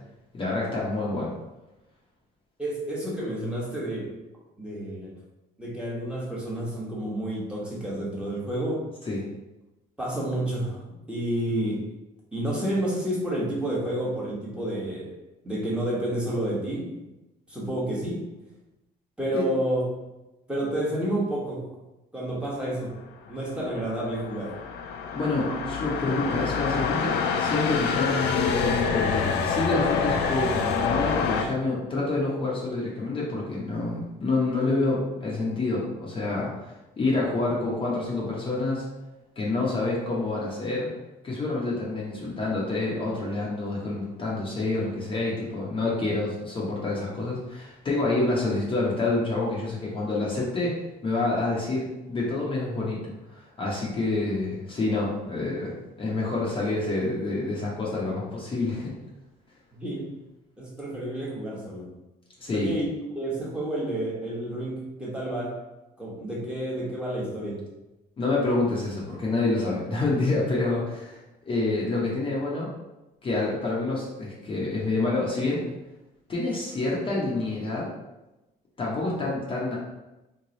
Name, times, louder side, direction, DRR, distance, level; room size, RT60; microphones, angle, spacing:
voice 1, 0.3-1.3 9.0-9.2 19.3-19.5 25.1-38.8 39.4-40.9 41.2-50.7 51.0-58.9 62.4-62.7 68.2-71.2 71.5-72.7 73.2-75.7 76.3-77.9 78.8-79.8, left 2 dB, 30° left, -5 dB, 0.8 m, -27 dB
voice 2, 2.6-4.1 4.6-5.1 5.6-8.8 10.0-10.8 11.1-11.8 12.3-15.1 15.4-16.9 17.5-18.2 19.2-19.8 20.5-21.6 22.1-22.9 23.3-24.5 25.5-25.6 59.7-60.1 60.6-61.9 62.5-65.5 66.0-67.6, right 1 dB, 5° right, -6 dB, 1.1 m, -30 dB
sound 1, 23.5-31.4, left 6 dB, 85° left, 0.4 m, -27 dB
3.1 x 2.2 x 3.9 m, 1.0 s
cardioid pair, 110°, 17 cm